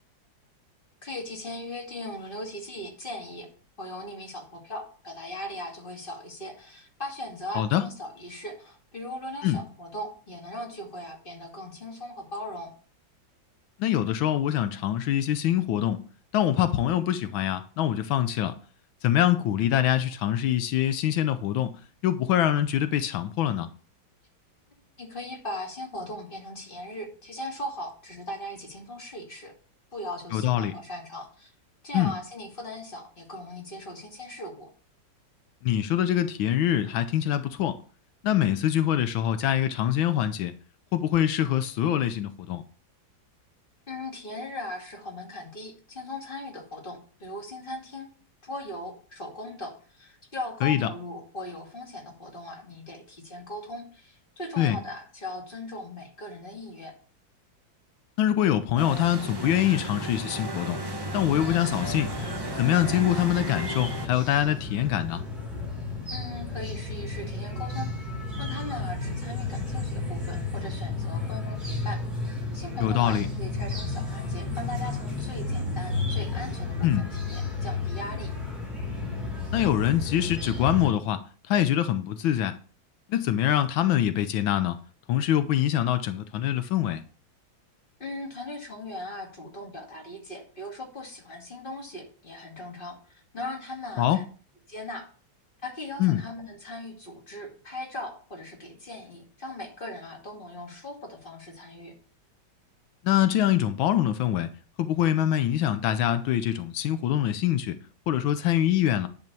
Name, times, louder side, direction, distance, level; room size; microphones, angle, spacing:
voice 1, 1.0-3.5 3.8-12.7 25.0-29.5 29.9-31.5 31.8-34.7 43.9-48.1 48.4-56.9 66.1-67.9 68.4-72.0 72.5-78.3 88.0-94.2 94.7-95.1 95.6-101.9, left 1 dB, 25° left, 2.5 m, -39 dB
voice 2, 13.8-16.0 16.3-18.5 19.0-21.8 22.0-23.7 30.3-30.7 31.9-32.1 35.6-37.8 38.2-40.5 40.9-42.6 50.6-50.9 54.6-54.8 58.2-60.8 61.1-62.1 62.6-65.2 72.8-73.3 76.8-77.0 79.5-81.2 81.5-82.6 83.1-84.8 85.1-87.0 94.0-94.2 96.0-96.2 103.0-104.5 104.8-107.8 108.1-109.1, left 11 dB, 85° left, 1.5 m, -24 dB
sound 1, 58.8-64.1, right 1 dB, 15° right, 0.9 m, -34 dB
sound 2, 61.2-80.9, left 3 dB, ahead, 5.0 m, -32 dB
10.5 x 4.7 x 6.8 m
omnidirectional pair, 2.1 m